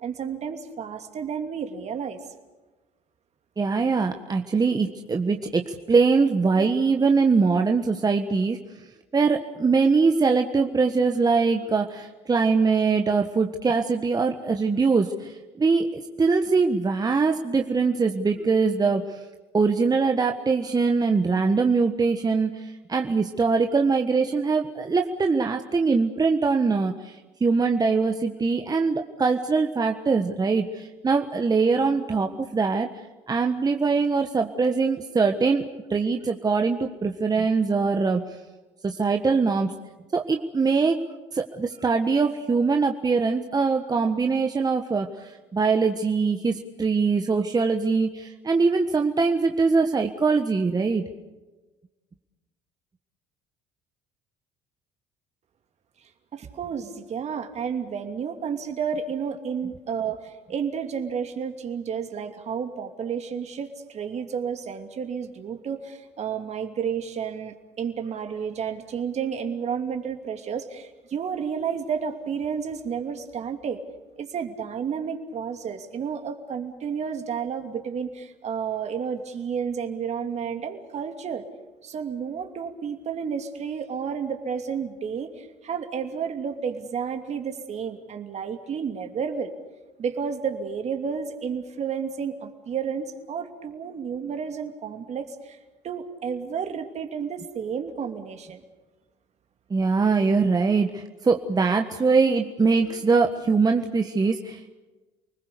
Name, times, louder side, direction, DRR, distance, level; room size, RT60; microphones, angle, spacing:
voice 1, 0.0-2.2 56.3-73.8 74.2-81.4 81.8-89.5 90.0-95.6 95.8-98.6, right 7 dB, 50° right, 6 dB, 2.8 m, -31 dB
voice 2, 3.6-8.6 9.1-19.2 19.5-32.9 33.3-38.2 38.8-39.7 40.1-41.0 41.3-51.1 99.7-104.8, right 4 dB, 25° right, 4 dB, 1.5 m, -22 dB
29.0 x 20.5 x 6.9 m, 1.2 s
hypercardioid pair, 65°, 14 cm